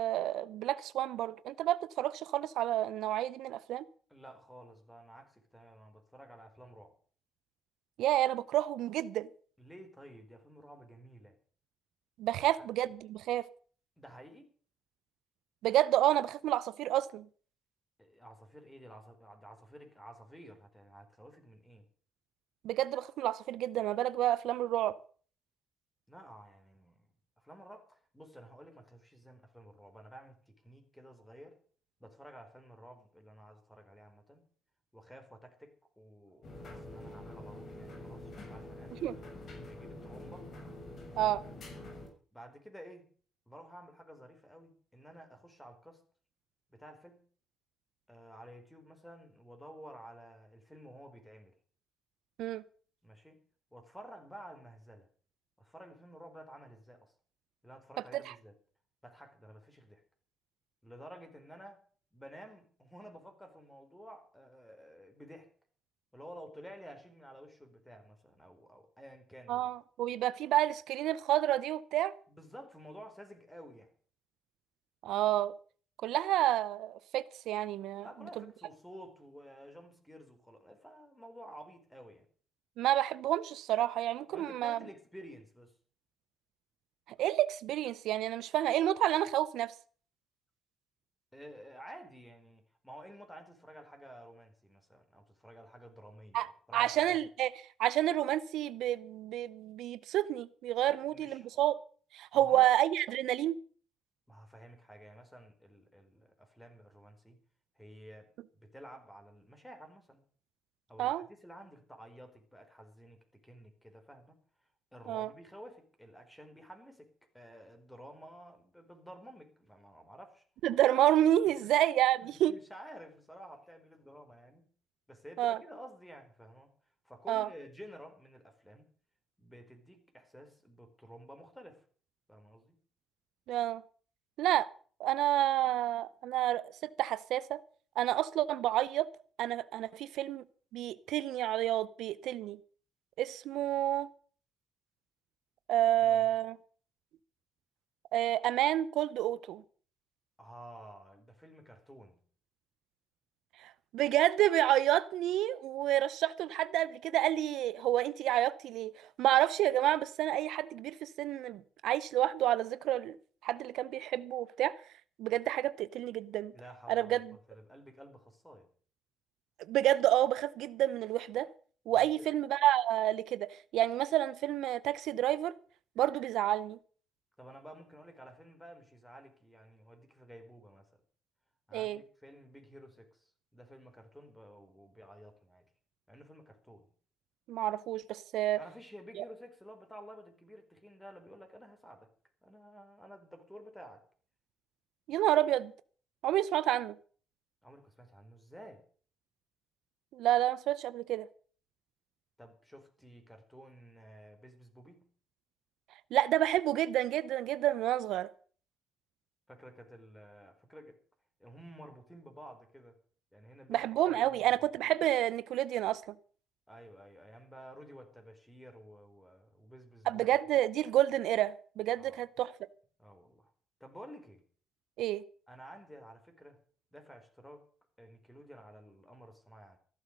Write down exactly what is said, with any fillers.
بلاك سوان برضو، انت بقى بتتفرجش خالص على النوعية دي من الافلام؟ لا خالص بقى، انا عكسك تماما، انا بتفرج على افلام رعب. يا انا بكرههم جدا. ليه طيب؟ دي افلام رعب جميله. بخاف بجد بخاف. ده حقيقي. بجد اه انا بخاف من العصافير اصلا. عصافير ايه دي؟ العصافير دي عصافير عصافير هت... هتخوفك من ايه؟ بجد بخاف من العصافير جدا، ما بالك بقى افلام الرعب. لا اه يعني افلام الرعب، بص انا هقول لك ما تخافيش ازاي من افلام الرعب. انا بعمل تكنيك كده صغير، بتفرج على فيلم الرعب اللي انا عايز اتفرج عليه عامه، واخاف وتكتك واحس ان انا خلاص يعني خلاص مش عارف انام، بيجي لي ترومبا. اه بعد كده ايه، بروح اعمل حاجه ظريفه قوي، ان انا اخش على الكاست بتاع الفيلم آه على يوتيوب مثلا، وادور على الفيلم وهو بيتعمل امم ماشي، واتفرج بقى على المهزله، واتفرج الفيلم الرعب ده اتعمل ازاي اصلا، اللي انا اتفرجت عليه ده فبتضحك. بالذات. بضحك، ده انا بتفشخ ضحك لدرجه ان انا بنام وانا بفكر في الموضوع آه، بضحك، اللي هو لو طلع لي هشيل من على وشه البتاع مثلا، او او ايا كان ال... اه وبيبقى فيه بقى السكرين الخضرا دي وبتاع. بالظبط، في موضوع ساذج قوي يعني. اه كلها فيكتس يعني اه ما كلها افكتس بتبقى. وصوت وجامب سكيرز وخلاص، فموضوع عبيط قوي يعني. ما بحبهمش الصراحة يعني، ممكن وانت بتاخد ما. الاكسبيرينس بس. ايه الاكسبيرينس يعني؟ انا مش فاهمة ايه المتعة اللي انا اخوف نفسي. آه، عادي يعني، ما هو ايه المتعه انت تتفرج على حاجه رومانسي مثلا، او تتفرج على حاجه دراميه، تتفرج على عشان حاجه. ال... عشان الرومانسي ب... ب... بيبسطني، بيغير مودي مش الانبساط. ما هو هو اي ادرينالين. ما هفهمك حاجه، يعني مثلا ال... الافلام الرومانسي هي بتلعب على المشاعر مثلا، او اه الاحاسيس اللي عندك، تعيطك بقى، تحزنك، تكنك كده، فاهمه؟ الرعب اه بيخوفك، الاكشن بيحمسك، آه، الدراما ب- بتضرممك، ما ما- ما اعرفش. بتدمر مين ازاي يعني؟ مش عارف بصراحة بتعمل ايه الدراما يعني، بس هي بتبقى اه كده قصدي يعني، فاهمة؟ اه فكل جينرا من الأفلام بتديك إحساس بالترومبا مختلف، فاهم قصدي؟ اه لا انا انا ست حساسة. انا اصلا بعيط. انا انا في فيلم بيقتلني عياط بيقتلني، اسمه اسمه ايه؟ آه آه امان كولد اوتو. آه ده فيلم كرتون. بجد بيعيطني، ورشحته لحد قبل كده قال لي هو انتي عيطتي ليه؟ ما اعرفش يا جماعه، بس انا اي حد كبير في السن عايش لوحده على ذكرى الحد اللي كان بيحبه وبتاع، بجد حاجه بتقتلني جدا. لا انا حول ولا بجد قوة إلا بالله، قلبك قلب خصاية. بجد اه بخاف جدا من الوحده. واي بس فيلم بقى لكده يعني، مثلا فيلم تاكسي درايفر برضو بيزعلني. طب أنا بقى ممكن أقولك على فيلم بقى مش يزعلك يعني، يوديك في غيبوبة مثلا. عندك ايه فيلم بيج هيرو ستة، ده فيلم كرتون ب... وبيعيطني عادي، مع إنه فيلم كرتون. معرفوش بس آه، تعرفيش بيج هيرو ستة اللي هو بتاع الابيض الكبير التخين ده، اللي بيقول لك انا هساعدك، انا انا الدكتور بتاعك؟ يا نهار ابيض، عمري سمعت عنه. عمرك ما سمعتي عنه ازاي؟ لا لا ما سمعتش قبل كده. طب شفتي كرتون آه، بيس بيس بوبي؟ لا ده بحبه جدا جدا جدا من وانا صغير. فاكره كانت ال- فاكره ك- هم مربوطين ببعض كده يعني، هنا بيجي بحبهم وهنا قوي، انا بيجي. كنت بحب نيكوليديان اصلا. ايوه ايوه، ايام بقى رودي والتباشير و... و... وبيس بيس بوبي. بجد دي الجولدن ايرا، بجد اه كانت تحفه. اه والله. طب بقول لك ايه، ايه؟ انا عندي على فكره دافع اشتراك نيكلوديان على القمر الصناعي عندي.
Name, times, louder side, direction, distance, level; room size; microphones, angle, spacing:
voice 1, 0.0-3.8 8.0-9.3 12.2-13.5 15.6-17.3 22.6-25.0 39.0-39.2 41.2-41.4 52.4-52.6 58.1-58.3 69.5-72.1 75.0-75.5 76.0-78.1 82.8-84.8 87.2-89.7 96.3-96.5 96.7-97.5 97.8-101.8 102.1-103.6 111.0-111.3 115.1-115.3 120.6-122.5 125.4-125.6 127.3-127.5 133.5-133.8 134.4-134.7 135.0-137.6 138.0-139.1 139.4-140.4 140.7-142.6 143.2-144.1 145.7-146.6 148.1-149.6 153.6-158.9 159.2-163.2 163.4-164.7 165.2-166.5 166.9-167.3 169.6-171.5 171.9-175.5 176.0-176.8 181.7-182.0 187.5-188.6 195.1-195.7 196.2-197.0 200.1-201.3 206.1-208.3 213.7-216.1 220.1-222.6 225.0-225.2, right 13 dB, 85° right, 0.6 m, -29 dB
voice 2, 4.1-6.9 9.6-11.4 12.3-12.7 14.0-14.5 18.0-21.8 26.1-27.1 27.4-31.6 32.0-34.4 34.9-39.0 39.6-40.5 41.1-41.4 42.3-43.1 43.5-46.0 46.7-47.2 48.1-51.5 53.0-53.4 53.7-55.1 55.6-57.1 57.6-58.5 59.0-60.0 60.8-61.8 62.1-65.5 66.1-69.8 72.3-73.9 78.0-82.2 84.3-85.7 91.3-97.2 100.9-101.6 102.3-102.8 104.3-107.4 107.7-110.2 110.9-114.4 114.9-117.1 117.3-120.5 121.4-121.7 122.2-124.7 125.1-126.7 127.0-128.9 129.4-131.8 132.3-132.8 146.0-146.3 150.4-152.2 166.5-168.7 171.9-172.3 177.4-181.0 181.7-185.7 186.1-186.9 188.6-192.1 192.4-194.0 197.6-198.8 202.4-205.1 209.5-211.0 211.4-213.0 213.3-214.6 216.7-220.3 222.0-222.3 223.0-223.5 223.8-224.4 225.5-226.6 226.9-227.6 228.0-229.8, equal, 5° left, 4.5 m, -52 dB
sound 1, 36.4-42.1, left 1 dB, 55° left, 6.2 m, -46 dB
14.5 x 12.0 x 6.6 m
cardioid pair, 90°, 0 cm